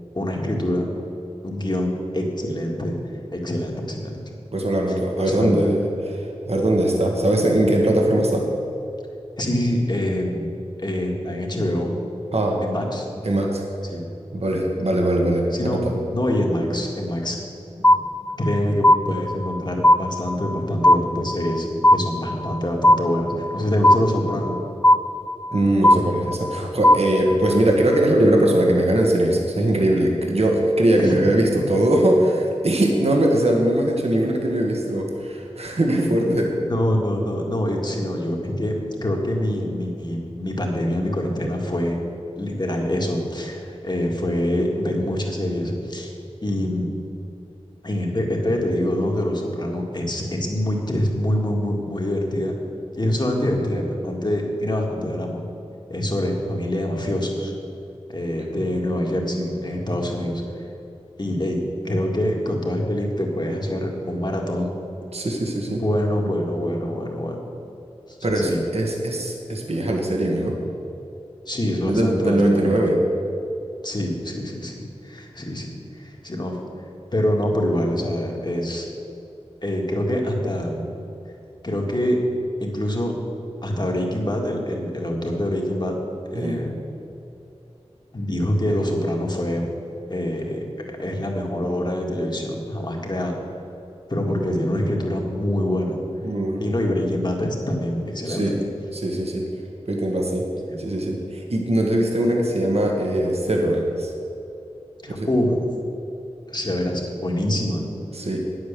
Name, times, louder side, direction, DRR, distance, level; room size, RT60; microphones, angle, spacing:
voice 1, 0.2-0.9 1.4-3.0 3.3-4.2 5.2-5.6 9.4-10.5 10.8-11.9 12.6-13.1 13.9-14.1 15.5-15.8 16.1-17.4 17.8-18.0 18.4-24.6 31.0-31.3 31.6-31.7 36.0-36.1 36.7-38.8 39.0-42.0 42.4-46.1 46.4-46.9 47.8-52.6 53.0-55.4 55.9-57.5 58.1-60.6 61.2-64.7 65.7-67.4 68.3-68.6 71.5-72.9 73.8-76.6 77.1-78.9 79.6-81.0 81.6-82.2 82.6-83.1 83.6-86.0 86.3-86.8 88.1-89.6 90.1-90.6 91.0-93.4 94.1-96.0 96.6-98.6 100.7-100.8 105.0-105.6 106.5-107.8, left 1 dB, 40° left, 0 dB, 1.9 m, -25 dB
voice 2, 4.5-5.9 6.2-8.5 12.3-12.6 13.2-13.6 14.3-15.9 25.5-36.5 59.1-59.7 65.1-65.8 68.2-70.6 71.8-73.0 86.3-86.6 96.2-96.6 98.2-98.6 98.9-99.5 99.9-100.5 100.8-104.1 105.1-105.3 108.1-108.4, right 1 dB, 65° right, 0 dB, 1.5 m, -21 dB
sound 1, 17.8-18.5 18.8-19.6 19.8-20.6 20.8-21.6 21.8-22.6 22.8-23.6 23.8-24.6 24.8-25.6 25.8-26.6 26.8-27.6, left 1 dB, 20° left, 0.4 m, -16 dB
9.7 x 8.1 x 6.8 m, 2.8 s
wide cardioid pair, 50°, 11 cm